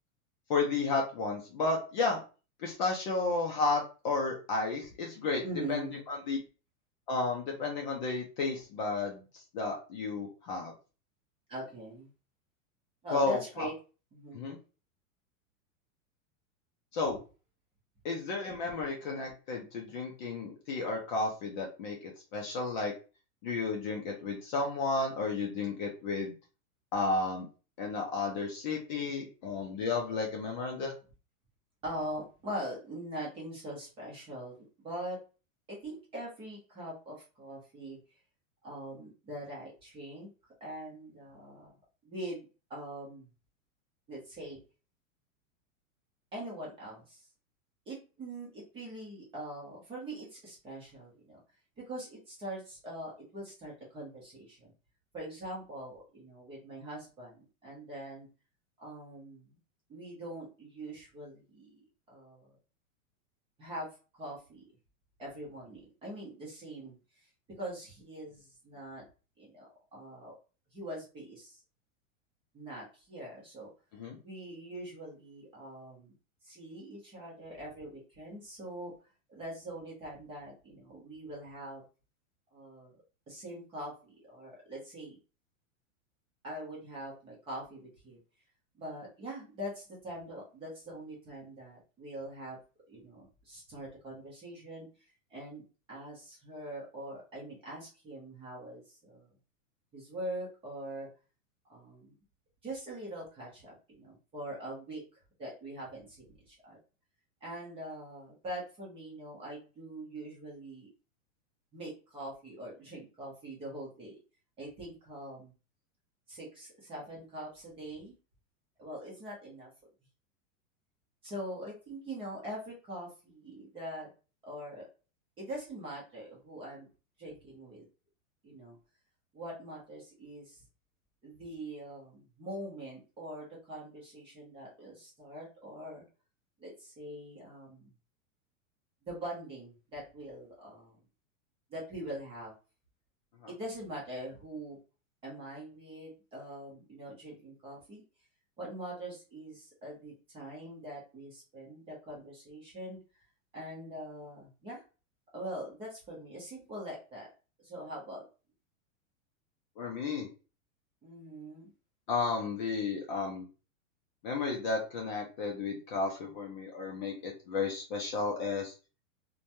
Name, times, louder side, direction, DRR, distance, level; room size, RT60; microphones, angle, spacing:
voice 1, 0.5-2.2 2.6-5.4 5.7-6.4 7.1-10.7 13.1-13.7 14.3-14.6 16.9-17.2 18.0-22.9 23.4-26.3 26.9-27.5 27.8-30.9 74.0-74.2 159.8-160.3 162.1-163.5 164.2-168.7, left 3 dB, 35° left, 0 dB, 0.5 m, -32 dB
voice 2, 5.4-6.0 11.5-12.1 13.0-13.7 14.1-14.4 31.8-35.2 35.7-38.0 38.6-40.3 40.6-41.7 42.0-43.3 44.1-44.6 46.3-47.2 47.9-51.4 51.9-54.7 55.1-58.3 58.8-59.5 59.9-61.8 62.1-62.5 63.6-64.7 65.2-67.0 67.6-69.0 69.4-70.3 70.7-71.6 72.5-73.7 74.2-76.1 76.4-78.9 79.3-81.8 82.5-82.9 83.3-85.2 86.4-88.2 88.7-92.6 92.9-94.9 95.3-95.6 95.9-99.3 99.9-101.1 101.7-102.1 102.6-105.0 105.4-106.8 107.4-110.9 111.7-114.2 114.6-115.5 116.3-118.1 118.8-119.7 121.2-124.1 124.4-124.9 125.4-126.9 127.2-127.9 128.4-128.8 129.3-130.6 131.2-136.0 136.6-137.9 139.1-141.0 141.7-142.5 143.5-144.8 145.2-148.0 148.6-153.0 153.5-154.8 155.3-157.3 157.6-158.2 161.0-161.7, right 1 dB, 15° right, -4 dB, 0.7 m, -43 dB
3.0 x 2.2 x 2.5 m, 0.33 s
supercardioid pair, 160°, 41 cm